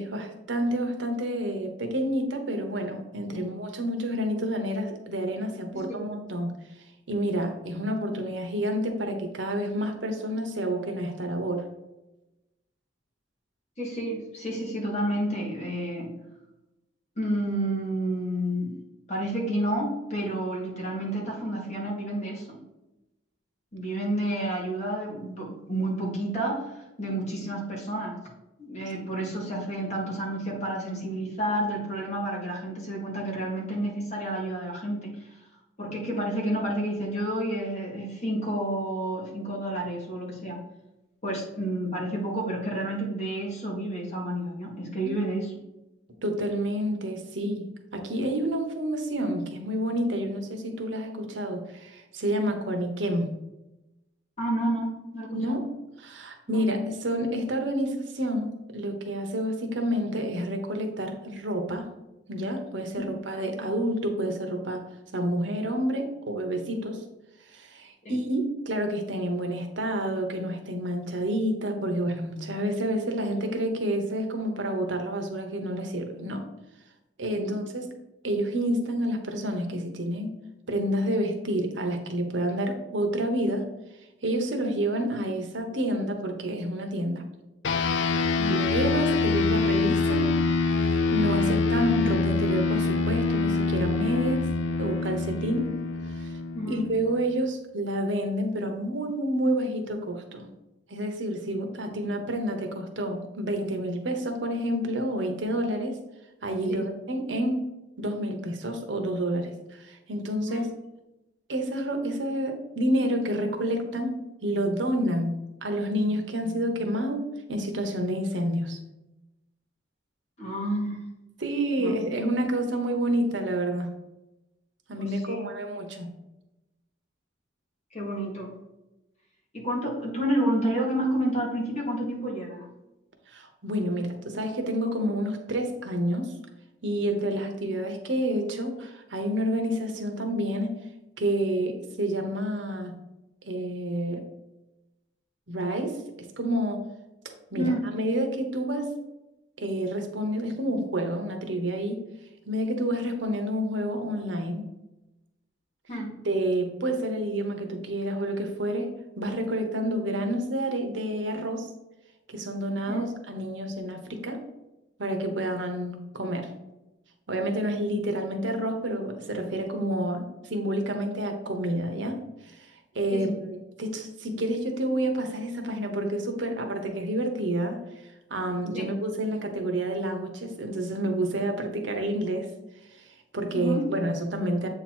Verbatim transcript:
Es bastante, bastante pequeñita, pero bueno, entre muchos, muchos granitos de arena, de arena se aporta un montón. Y mira, es una oportunidad gigante para que cada vez más personas se aboquen a esta labor. Sí, sí, sí, sí, sí, totalmente. Eh, mm, parece que no, pero literalmente estas fundaciones viven de eso. Viven de ayuda de- po- muy poquita de muchísimas personas. Eh, por eso se hacen tantos anuncios para sensibilizar del problema, para que la gente se dé cuenta que realmente es necesaria la ayuda de la gente. Porque es que parece que no, parece que dicen yo doy eh, cinco, cinco dólares o lo que sea. Pues mm, parece poco, pero es que realmente de eso vive esa organización. Es que vive de eso. Totalmente, sí. Aquí hay una fundación que es muy bonita, yo no sé si tú la has escuchado, se llama Coniquem, Ah, no, no, no lo he escuchado. ¿no? No. Mira, son, esta organización lo que hace básicamente es recolectar ropa, ¿ya? Puede ser Mm, ropa de adulto, puede ser ropa, o sea, mujer, hombre o bebecitos. sí. Y claro que estén en buen estado, que no estén manchaditas, porque bueno, muchas veces, a veces la gente cree que eso es como para botar la basura que no le sirve. No. Entonces, ellos instan a las personas que si tienen prendas de vestir a las que le puedan dar otra vida, ellos se los llevan a esa tienda porque es una tienda. Lo llevas, ellos lo revisan, no aceptan ropa interior, por supuesto, ni siquiera medias o calcetín. Y Ujú. luego ellos la venden, pero a muy, muy, muy bajito costo. Es decir, si a ti una prenda te costó veinte mil pesos, por ejemplo, o veinte dólares, allí lo Sí. venden en dos mil pesos o dos dólares. Entonces, Mm, esa ro- ese dinero que recolectan lo donan a los niños que han sido quemados en situación de incendios. ah, Sí, es, bueno, es una causa muy bonita, la verdad. A mí pues me sí, conmueve mucho. qué bonito. ¿Y cuánto, tú en el voluntariado que me has comentado al principio, cuánto tiempo llevas? Bueno, mira, tú sabes que tengo como unos tres años y entre las actividades que he hecho hay una organización también que se llama eh, RISE. Es como, mira, a Mm, medida que tú vas eh, respondiendo, es como un juego, una trivia ahí, a medida que tú vas respondiendo un juego online, mm, de, puede ser el idioma que tú quieras o lo que fuere, vas recolectando granos de, are- de arroz que son donados mm. a niños en África para que puedan comer. Obviamente no es literalmente arroz, pero se refiere como simbólicamente a comida, ¿ya? Sí, Eh, sí. de hecho, si quieres yo te voy a pasar esa página porque es súper, aparte que es divertida, am, yo me Sí. puse en la categoría de languages, entonces me puse a practicar el inglés porque, Ujú. bueno, eso también te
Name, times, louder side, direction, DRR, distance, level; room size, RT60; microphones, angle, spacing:
voice 1, 0.0-6.5 7.1-11.7 45.0-45.2 46.2-47.7 47.9-53.3 55.3-55.7 56.0-61.9 62.3-64.8 65.1-67.0 67.5-76.4 77.2-77.9 78.2-80.4 80.7-83.7 84.2-87.2 88.1-90.4 90.7-94.4 94.8-95.6 96.1-96.4 96.7-100.5 100.9-106.0 106.4-107.6 108.0-110.7 111.5-118.8 121.4-123.9 124.9-126.1 133.3-136.3 136.8-140.8 141.2-143.0 143.4-144.3 145.5-146.0 146.4-146.8 147.5-148.9 149.6-152.0 152.5-154.7 156.2-161.7 162.3-164.4 165.0-166.5 167.3-182.5 182.9-183.1 183.3-184.7, right 1 dB, 75° right, 4 dB, 1.0 m, -29 dB
voice 2, 13.8-16.1 17.2-18.8 19.1-22.6 23.7-26.7 27.0-28.2 28.6-35.1 35.8-40.6 41.2-45.5 54.4-55.6 56.5-56.6 62.9-63.2 68.0-68.1 77.4-77.5 88.4-88.6 95.4-95.5 96.5-96.8 106.7-106.9 110.4-110.7 120.4-121.0 121.8-121.9 125.0-125.4 127.9-128.6 129.5-132.7 147.6-147.9 155.9-156.1 162.9-163.1 173.1-173.4 178.7-178.9 183.5-183.8, right 1 dB, 40° left, -3 dB, 1.9 m, -30 dB
sound 1, 87.6-97.4, left 3 dB, 75° left, 0.5 m, -25 dB
7.8 x 3.0 x 4.4 m, 0.96 s
head